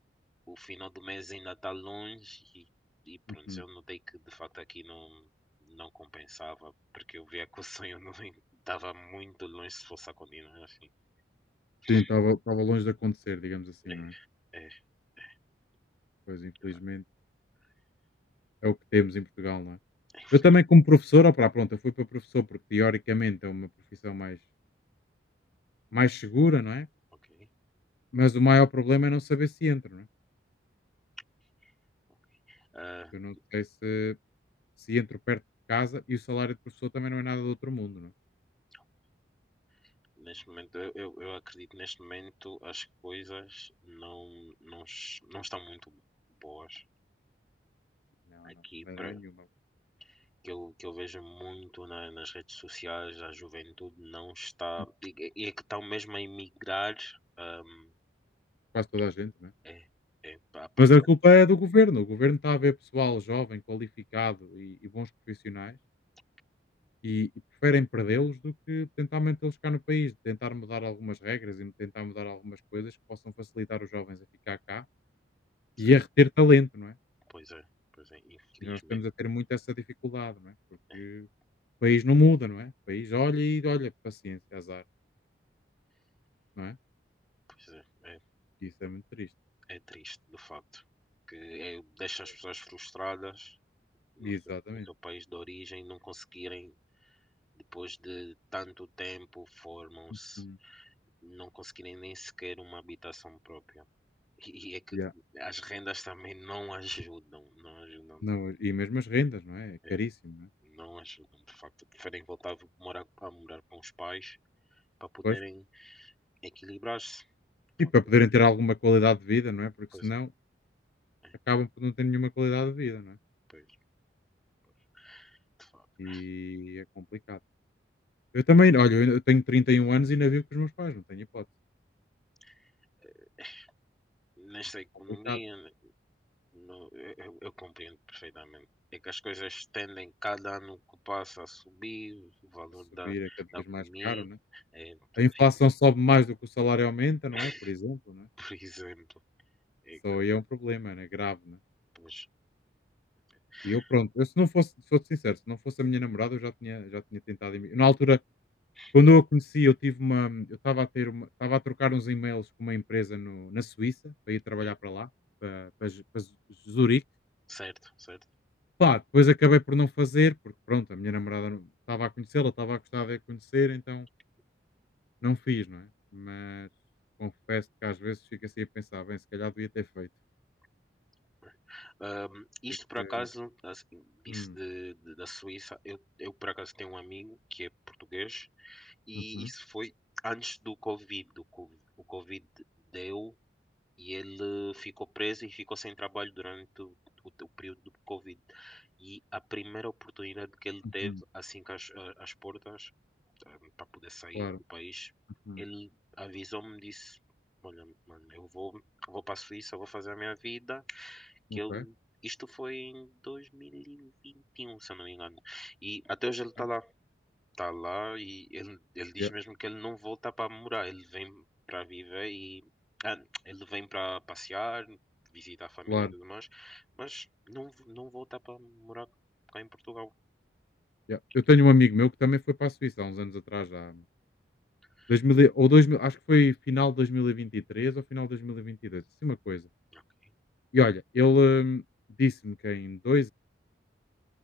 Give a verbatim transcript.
o final do mês ainda está longe e, e pronto, uhum. eu notei que de facto aqui não, não compensava, porque eu via que o sonho não estava muito longe se fosse a continuar assim. Sim, estava estava longe de acontecer, digamos assim, não é? É, é. Pois, infelizmente, é o que temos em Portugal, não é? Eu também como professor, opá, pronto, eu fui para professor porque teoricamente é uma profissão mais, mais segura, não é? Ok, Mas o maior problema é não saber se entra, não é? ah, Eu não sei se, se entro perto de casa e o salário de professor também não é nada do outro mundo, não é? neste momento, eu, eu, eu acredito neste momento as coisas não, não, es- não estão muito boas Não, não, aqui, de maneira para nenhuma. que eu, que eu vejo muito na- nas redes sociais, a juventude não está, e, e é que estão mesmo a emigrar, ahm, Quase toda a gente, não é? é, é, pá, Mas a culpa é do governo. O governo está a ver pessoal jovem, qualificado e, e bons profissionais e, e preferem perdê-los do que tentar mantê-los cá no país, tentar mudar algumas regras e tentar mudar algumas coisas que possam facilitar os jovens a ficar cá e a reter talento, não é? pois é, pois é, E nós estamos infelizmente, a ter muito essa dificuldade, não é? Porque o país não muda, não é? O país olha e olha, paciência, azar, não é? pois é, é, E isso é muito triste. é triste, de facto, que é, deixa as pessoas frustradas no, seu no Exatamente. seu país de origem, não conseguirem, depois de tanto tempo, formam-se, Uhum. não conseguirem nem sequer uma habitação própria. E e é que Yeah. as rendas também não ajudam, não ajudam, Não, e mesmo as rendas, não é? É é, caríssimo, não é? não ajudam, de facto. Preferem voltar a morar, a morar com os pais para Pois. poderem equilibrar-se. E para poderem ter alguma qualidade de vida, não é? Porque Pois é, senão é, acabam por não ter nenhuma qualidade de vida, não é? pois, pois, de facto. E é complicado. Eu também, olha, eu eu tenho trinta e um anos e ainda vivo com os meus pais, não tenho hipótese. Nesta Complicado. economia, né, no- eu, eu- eu compreendo perfeitamente. É que as coisas tendem, cada ano que passa, a subir, o valor da, Subir é cada da vez mais caro, comida, não é? é, A inflação sobe mais do que o salário aumenta, não é? Por exemplo, não é? por exemplo. É que, Só aí é um problema, né? Grave, não é? pois, E eu, pronto, eu se não fosse, sou-te sincero, se não fosse a minha namorada, eu já tinha, já tinha tentado. emi- Na altura, quando eu a conheci, eu tive uma. Eu estava a ter uma. Estava a trocar uns e-mails com uma empresa no, na Suíça, para ir trabalhar para lá, para, para, Zu- para Zu- Zurique. certo, certo. Pá, depois acabei por não fazer, porque pronto, a minha namorada não- estava a conhecê-la, estava a gostar de a conhecer, então não fiz, não é? Mas confesso que às vezes fico assim a pensar, bem, se calhar devia ter feito. Ahm, isto por Porque, acaso, assim, disse hum, de, de- da Suíça, eu, eu por acaso tenho um amigo que é português e uhum, isso foi antes do Covid. O, co- o Covid deu e ele ficou preso e ficou sem trabalho durante o, o, o período do Covid. E a primeira oportunidade que ele teve, uhum, assim que as, a- as portas, ah, para poder sair claro, do país, uhum, ele avisou-me, disse: Olha, mano, eu vou, vou para a Suíça, vou fazer a minha vida. Que ok, ele, isto foi em dois mil e vinte e um, se eu não me engano. E até hoje ele está ok, lá. Está lá e ele, ele diz yeah, mesmo que ele não volta para morar, ele vem para viver e ah, ele vem para passear, visitar a família e claro, tudo mais, mas não, não volta para morar cá em Portugal. yeah. Eu tenho um amigo meu que também foi para a Suíça há uns anos atrás já. dois mil, e- ou dois mil, acho que foi final de dois mil e vinte e três ou final de dois mil e vinte e dois, assim uma coisa. Ok, E olha, ele hum, disse-me que em dois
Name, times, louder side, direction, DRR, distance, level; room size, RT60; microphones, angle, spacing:
voice 1, 0.5-2.6 3.1-5.3 5.6-8.4 8.7-10.8 11.8-12.1 13.8-14.3 14.5-14.8 15.2-15.3 16.6-16.8 20.1-20.4 27.3-27.5 31.6-31.7 32.5-33.2 38.7-38.8 40.2-46.0 46.4-46.8 48.4-49.2 50.0-57.9 59.6-59.9 60.2-60.7 61.0-61.3 75.8-75.9 77.3-77.7 78.0-79.1 80.9-81.0 87.6-88.2 89.7-90.8 91.3-93.6 94.2-94.4 94.7-96.7 97.0-97.2 97.7-100.9 101.2-103.8 104.4-108.3 109.8-110.0 110.6-114.4 115.0-116.1 116.4-117.3 119.9-120.2 121.2-121.3 123.5-123.7 124.9-126.3 132.4-132.7 133.0-133.7 134.4-135.9 136.5-138.7 138.9-140.8 141.0-144.3 144.5-145.4 147.3-147.7 148.4-149.1 149.8-150.0 151.9-152.3 153.5-153.9 158.7-158.9 164.6-164.7 167.5-168.2 181.4-191.8 192.1-193.3 194.0-196.9 197.4-202.9 203.5-205.1 205.6-207.2 207.6-211.9 212.2-216.9 217.6-222.7 223.0-225.0 225.3-229.1 229.5-230.1 235.0-235.2 239.9-240.0, equal, ahead, 4.9 m, -42 dB
voice 2, 11.9-14.1 16.3-17.0 18.6-19.8 20.3-23.7 24.0-24.4 25.9-26.9 28.1-30.0 33.1-34.2 34.9-35.4 35.7-36.6 36.8-38.1 48.4-48.5 48.9-49.2 58.7-59.3 60.8-65.7 67.0-67.3 67.6-72.9 73.6-74.2 74.5-74.8 75.8-76.9 78.6-79.6 80.0-80.5 80.9-81.3 81.8-84.8 86.6-86.7 88.6-89.3 94.2-94.9 100.4-100.6 104.9-105.1 108.2-110.5 115.2-115.4 117.8-120.3 121.5-123.1 126.0-127.4 128.3-131.4 135.3-135.4 143.1-143.3 143.7-144.4 145.2-148.3 150.0-151.6 153.6-158.2 158.9-165.1 165.4-166.3 166.7-167.0 168.8-170.3 170.7-174.1 175.2-175.9 176.1-176.7 177.2-180.1 184.3-184.5 189.2-189.5 201.0-201.1 204.3-204.6 205.5-205.6 211.5-211.8 219.2-219.3 225.9-226.1 231.1-234.0 235.1-239.6 240.7-241.8 242.2-243.3, left 4 dB, 60° left, 0.4 m, -25 dB
open air
head